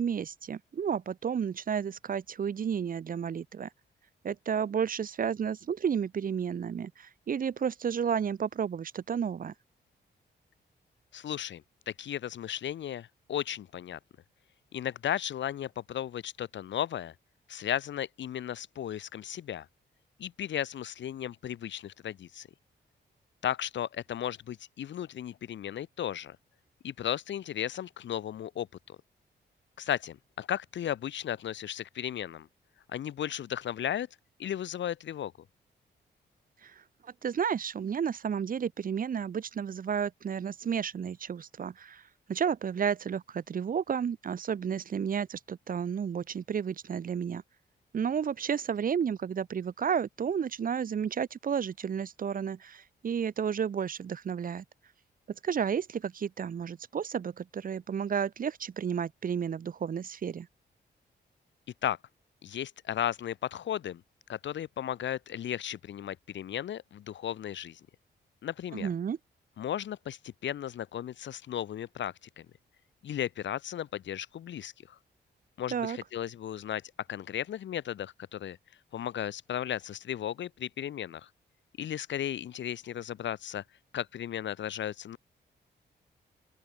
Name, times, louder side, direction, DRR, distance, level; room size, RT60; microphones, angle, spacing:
voice 1, 0.0-3.7 4.2-9.5 36.6-36.7 37.0-42.0 42.3-47.4 47.9-54.6 55.4-60.5 68.7-69.2 75.7-76.0, right 7 dB, 50° right, 1.0 m, -32 dB
voice 2, 11.1-14.0 14.7-17.1 17.5-19.7 20.2-22.5 23.4-26.4 26.8-29.0 29.8-32.5 32.9-34.1 34.4-35.3 61.8-62.0 62.4-64.0 64.3-67.8 68.4-68.9 69.6-72.5 73.0-75.0 75.6-76.8 77.1-78.6 78.9-81.3 81.8-83.6 83.9-85.2, left 10 dB, 80° left, 1.8 m, -35 dB
open air
wide cardioid pair, 120°, 19 cm